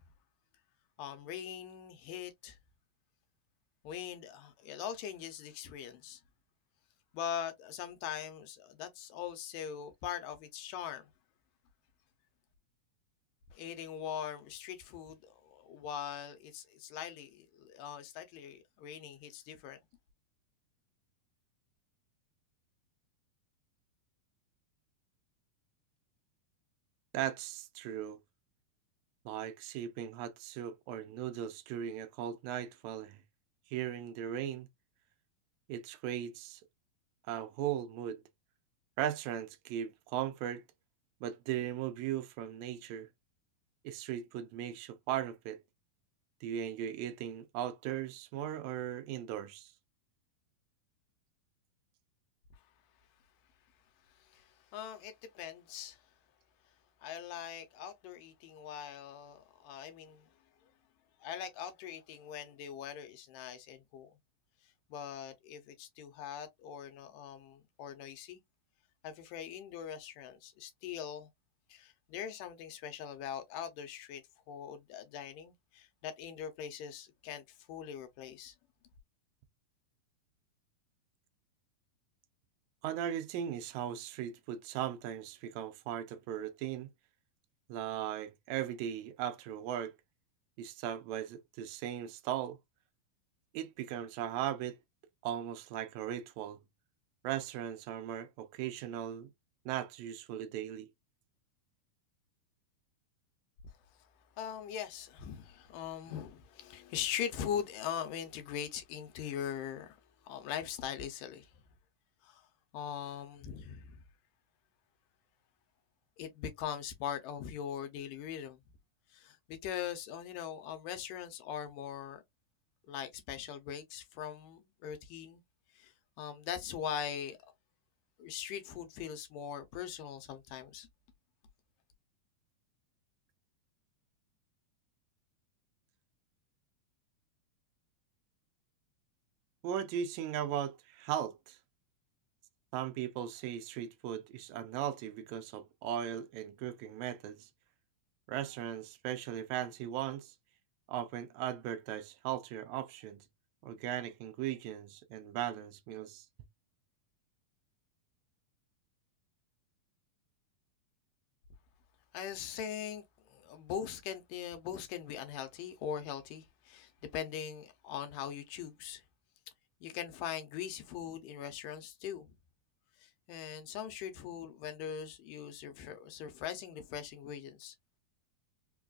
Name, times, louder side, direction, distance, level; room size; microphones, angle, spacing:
voice 1, 1.0-2.6 3.8-6.2 7.1-11.1 13.5-19.8 54.2-56.0 57.0-60.3 61.2-64.1 64.9-68.4 69.0-71.3 71.7-74.2 74.5-78.6 104.4-111.5 112.2-112.5 112.7-114.0 116.2-118.6 119.1-122.2 122.9-125.4 125.7-127.4 128.2-130.9 162.1-163.0 163.3-169.0 169.8-172.3 173.0-177.7, left 9 dB, 85° left, 2.4 m, -41 dB
voice 2, 27.1-28.2 29.2-33.2 33.7-34.7 35.7-36.6 37.3-38.2 39.0-40.6 41.2-43.1 43.8-45.6 46.4-49.7 82.8-86.9 87.7-89.9 90.6-92.6 93.5-94.8 95.2-96.6 97.2-99.3 99.6-100.9 139.6-141.6 142.7-147.5 148.3-150.3 150.9-153.2 153.6-156.3, right 10 dB, 85° right, 1.6 m, -38 dB
5.2 x 2.4 x 2.3 m
omnidirectional pair, 3.9 m